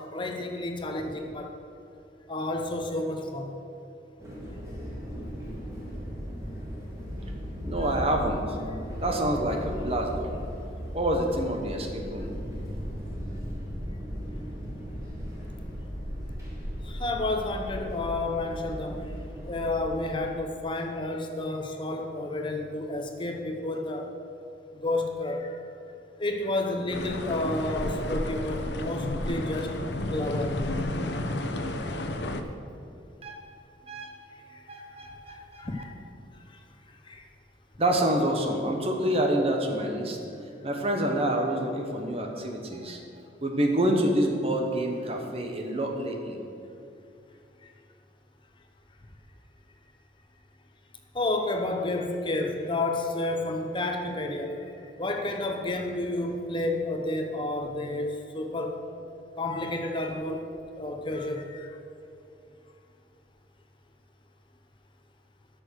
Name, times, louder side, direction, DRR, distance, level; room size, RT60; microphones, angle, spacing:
voice 1, 0.0-1.6 2.3-3.5 7.8-7.9 16.8-19.1 19.5-24.1 24.7-25.6 26.2-29.8 30.1-30.6 34.5-34.6 35.3-35.9 36.5-36.6 37.0-37.2 42.4-42.5 42.9-43.0 47.6-47.7 51.1-54.7 55.0-58.8 59.4-60.5 60.8-61.8, left 2 dB, 25° left, 3 dB, 0.8 m, -31 dB
sound 1, 4.2-20.1, equal, 20° right, 2.6 m, -37 dB
voice 2, 7.6-8.6 9.0-10.3 10.9-12.3 33.2-33.4 33.9-34.1 34.7-35.6 37.8-40.2 40.6-43.0 43.4-46.4, right 1 dB, 35° right, 2 dB, 1.3 m, -27 dB
sound 2, 26.9-32.4, left 1 dB, 75° left, 0.9 m, -31 dB
12.5 x 6.4 x 6.4 m, 2.7 s
head